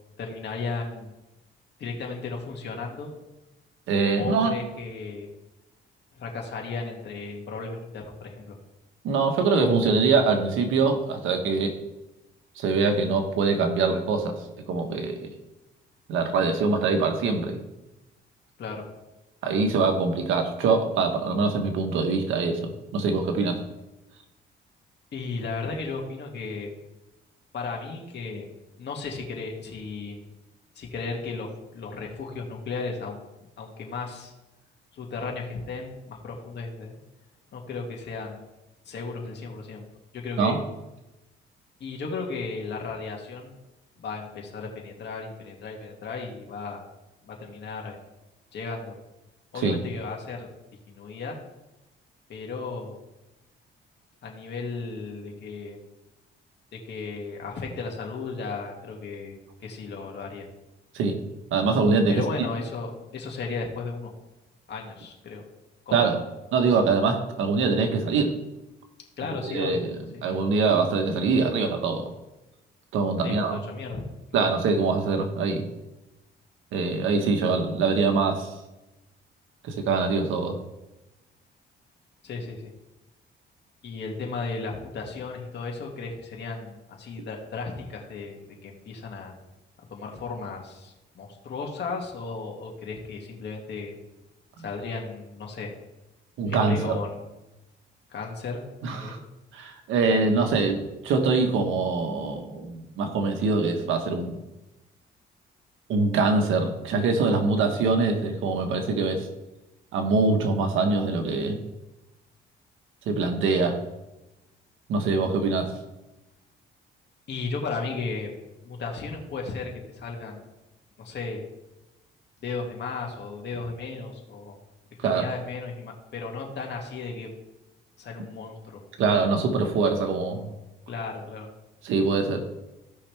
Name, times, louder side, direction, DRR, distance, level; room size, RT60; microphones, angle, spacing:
voice 1, 0.2-1.1 1.8-3.1 4.2-5.3 6.2-8.6 18.6-18.9 25.1-26.8 27.5-28.4 28.8-30.2 30.8-31.5 31.7-33.2 33.6-34.3 34.9-37.0 37.5-38.4 38.9-39.9 40.1-40.6 41.8-43.6 44.0-46.8 47.3-48.0 48.5-49.0 49.5-50.5 50.9-51.4 52.3-53.0 54.2-55.8 56.9-59.4 59.6-60.5 62.1-64.1 64.7-65.4 65.9-66.1 69.2-69.8 70.1-70.4 73.2-74.0 74.3-74.5 82.2-82.7 83.8-89.3 89.9-94.0 94.6-95.7 96.5-97.3 98.1-98.7 98.9-99.2 100.5-100.7 117.3-118.4 118.6-120.5 121.0-121.4 122.4-124.6 125.0-127.4 128.0-128.8 130.9-131.5 132.3-132.4, left 4 dB, 60° left, 0 dB, 2.2 m, -35 dB
voice 2, 3.9-4.5 9.0-11.7 12.6-14.4 14.7-15.3 16.1-17.6 19.4-23.6 40.4-40.6 49.5-49.8 60.9-61.2 61.5-62.2 65.9-66.2 66.5-68.4 69.5-69.9 70.2-72.1 72.9-73.6 74.3-75.6 76.7-78.5 79.6-80.6 96.4-97.0 98.8-99.2 99.5-104.4 105.9-109.3 109.9-111.6 113.1-113.8 114.9-115.7 125.0-125.3 129.0-130.5 131.8-132.4, right 4 dB, 85° right, 5 dB, 1.4 m, -24 dB
15.5 x 5.7 x 3.5 m, 0.99 s
cardioid pair, 90°, 20 cm